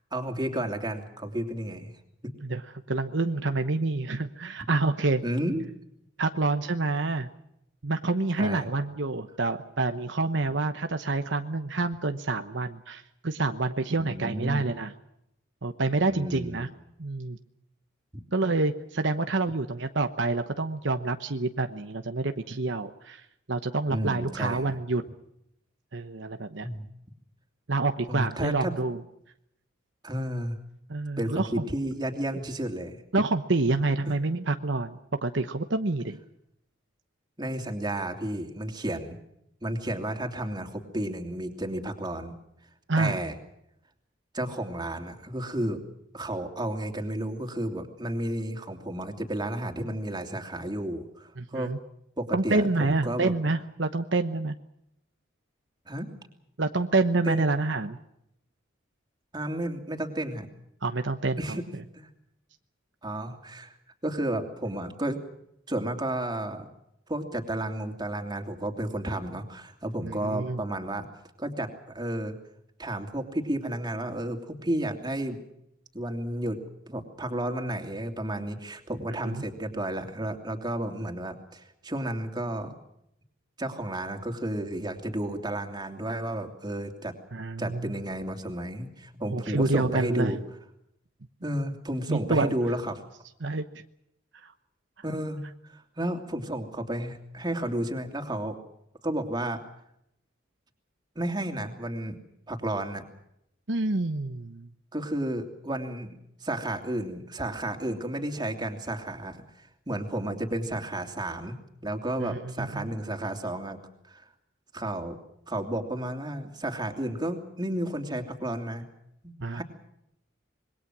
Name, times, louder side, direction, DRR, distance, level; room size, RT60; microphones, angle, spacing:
voice 1, 0.1-1.9 2.2-2.3 5.2-5.6 8.4-8.7 14.0-14.7 16.1-16.7 18.1-18.2 23.9-24.7 26.6-26.9 28.1-28.7 30.0-30.6 31.2-33.0 34.1-34.2 37.4-39.2 39.6-42.3 43.0-43.3 44.3-45.8 46.1-51.7 52.2-53.3 55.9-56.1 57.2-57.5 59.3-60.5 61.4-61.6 61.9-62.1 63.0-63.7 64.0-65.2 65.7-66.7 67.1-71.1 71.4-72.3 72.8-75.4 75.9-76.6 76.9-82.7 83.6-87.1 87.6-90.4 91.4-93.0 95.0-95.4 95.7-98.6 99.0-99.6 101.2-102.2 102.5-103.0 104.9-106.1 106.4-113.8 114.0-114.3 114.7-115.2 115.5-118.8 119.2-119.6, right 1 dB, 20° right, 4 dB, 2.9 m, -32 dB
voice 2, 2.4-5.2 6.2-7.3 7.8-14.9 15.6-16.7 17.0-17.4 18.3-23.2 23.5-25.0 25.9-26.7 27.7-29.0 30.9-31.5 33.1-36.2 42.9-43.2 51.4-51.8 52.3-54.5 56.6-58.0 60.8-61.6 70.0-70.6 79.2-79.4 87.3-87.9 89.2-90.4 92.1-92.5 93.4-93.6 94.4-94.5 103.7-104.7 112.2-112.9 119.4-119.6, right 3 dB, 65° right, 7 dB, 1.1 m, -27 dB
26.0 x 22.0 x 6.2 m, 0.78 s
head